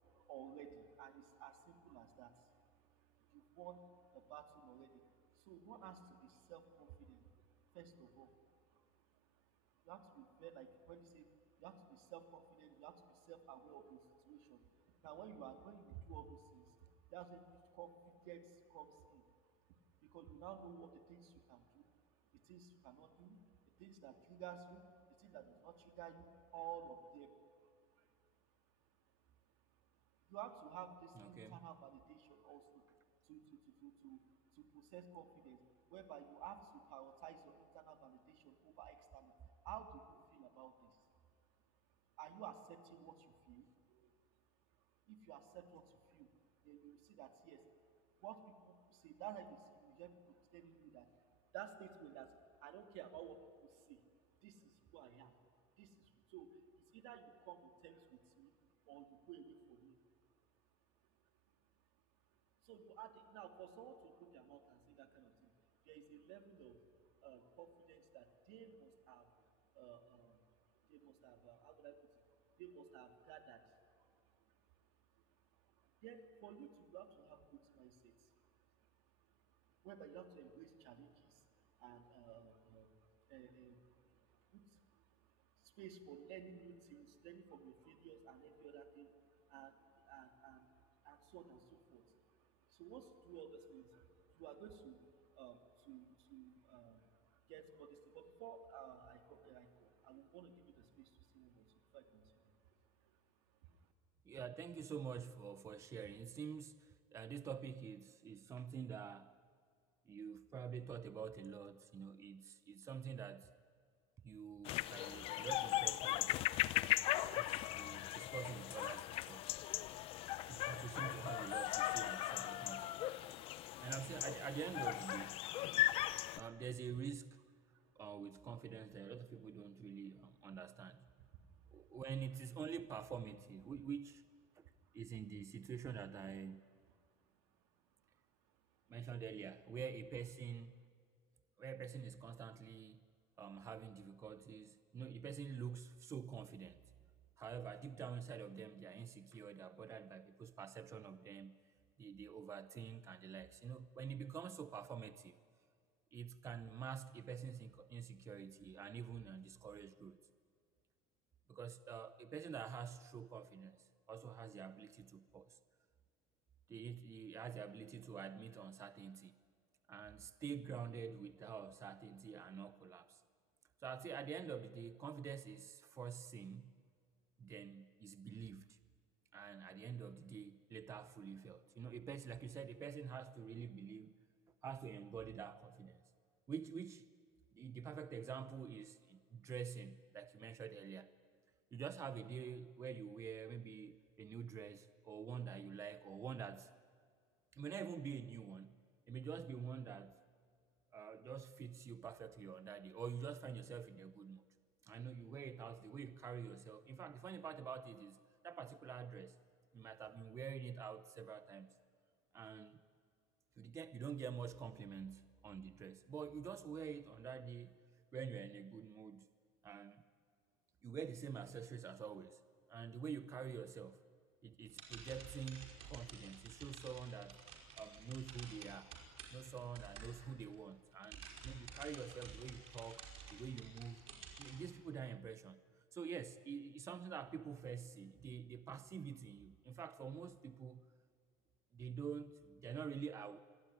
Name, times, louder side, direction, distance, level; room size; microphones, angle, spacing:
voice 1, 0.0-2.9 3.1-9.4 9.7-11.3 11.6-19.3 19.7-21.9 22.3-23.4 23.7-27.3 27.6-27.7 28.0-28.1 30.2-32.8 33.2-35.6 35.9-39.4 39.6-41.2 42.2-44.1 45.1-46.4 46.6-47.6 48.2-51.1 51.5-54.0 54.4-55.4 55.8-58.6 58.9-60.0 62.6-65.5 65.8-66.8 67.2-70.4 70.8-74.9 75.1-75.2 75.5-103.1 103.6-103.9 123.2-123.8 125.9-126.3 127.7-127.9 134.6-135.0, right 10 dB, 85° right, 3.1 m, -56 dB
voice 2, 31.2-31.6 104.2-109.3 110.1-113.5 114.2-116.3 117.2-119.4 120.5-123.0 123.8-125.4 126.4-127.4 128.0-131.3 131.7-134.2 134.6-134.7 134.9-136.7 138.9-140.8 141.6-143.0 143.4-146.8 147.4-151.6 152.0-155.4 156.1-160.2 161.5-165.6 166.7-169.3 169.9-173.2 173.8-176.7 177.4-178.8 179.3-184.1 184.6-186.0 186.5-187.1 187.5-191.1 191.7-193.9 194.2-196.7 197.5-198.8 199.1-200.2 200.9-204.4 204.8-208.2 208.4-209.4 209.7-211.7 212.3-212.8 213.6-217.8 218.1-219.3 219.6-220.0 220.8-222.4 222.7-224.0 224.4-227.4 227.7-228.9 229.3-234.0 234.4-240.8 241.7-243.4, right 7 dB, 20° right, 0.7 m, -48 dB
sound 1, 114.6-126.4, left 15 dB, 40° left, 0.6 m, -38 dB
sound 2, 224.6-230.6 230.9-234.6, right 7 dB, 45° right, 5.3 m, -53 dB
27.0 x 22.0 x 10.0 m
cardioid pair, 175°, 14 cm